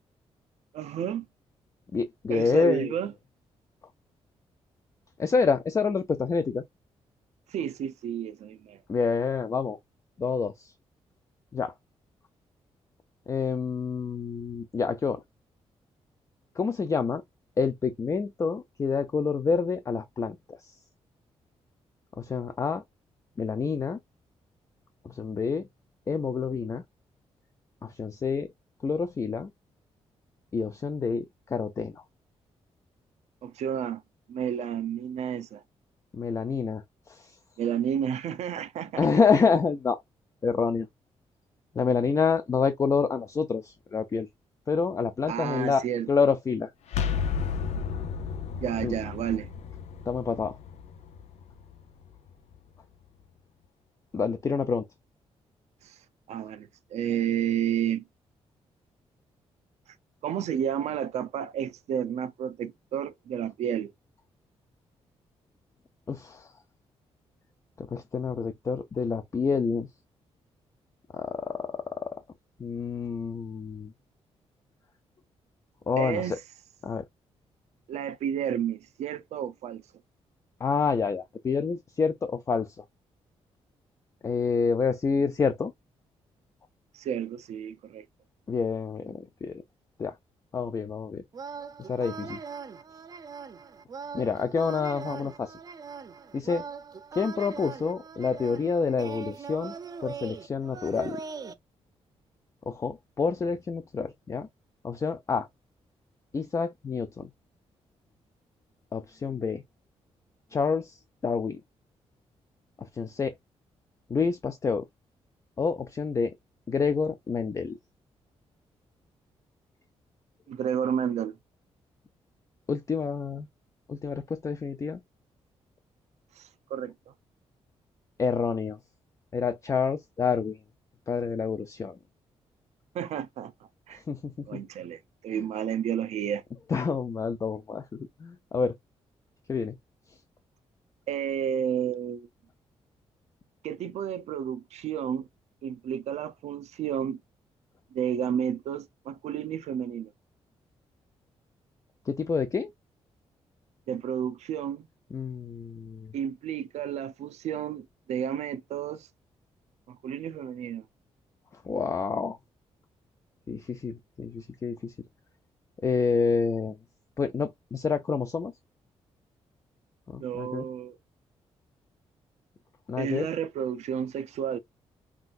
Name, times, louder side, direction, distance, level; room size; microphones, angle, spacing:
voice 1, 0.7-1.3 2.3-3.1 7.5-8.8 33.4-34.0 34.3-35.6 37.6-39.1 45.3-46.1 48.6-49.5 55.8-56.0 56.3-58.0 60.2-63.9 76.0-76.4 77.9-79.8 86.9-88.0 120.5-121.4 126.4-126.9 132.9-133.5 133.9-134.0 134.5-136.4 141.1-142.3 143.6-145.3 145.6-147.2 147.9-150.1 153.9-154.9 156.1-159.1 159.9-160.8 170.2-171.0 173.0-174.6, right 9 dB, 85° right, 0.6 m, -31 dB
voice 2, 1.9-2.9 5.2-6.6 8.9-9.8 10.2-10.7 11.5-11.7 13.3-15.2 16.6-17.2 17.6-20.8 22.2-22.8 23.4-24.0 25.0-25.7 26.1-26.8 27.8-28.5 28.8-29.5 30.5-32.0 36.1-37.4 39.0-40.0 40.4-40.9 41.7-44.3 44.7-46.7 48.8-49.0 50.1-50.6 54.1-54.8 66.1-66.5 67.8-69.9 71.1-72.2 72.6-73.9 75.9-76.4 76.8-77.1 80.6-82.8 84.2-85.7 88.5-89.6 90.0-90.2 90.5-91.2 91.8-92.4 94.1-95.6 96.3-96.6 97.1-99.7 100.0-101.2 102.7-104.5 104.8-105.5 106.3-107.3 108.9-109.6 110.5-111.6 112.8-113.3 114.1-114.8 115.6-116.3 116.7-117.8 122.7-123.5 123.9-125.0 128.2-128.8 129.3-130.6 131.1-132.0 133.9-134.6 136.7-137.9 138.2-138.8 139.5-139.7 152.1-152.7 155.1-156.1 161.5-162.4 163.5-164.9 165.8-166.8 167.2-168.5 170.1-170.6 172.9-173.3, left 5 dB, 30° left, 0.5 m, -28 dB
sound 1, 46.9-52.6, left 6 dB, 85° left, 0.7 m, -33 dB
sound 2, 91.3-101.5, right 5 dB, 35° right, 0.5 m, -41 dB
5.9 x 2.6 x 2.5 m
wide cardioid pair, 155°, 11 cm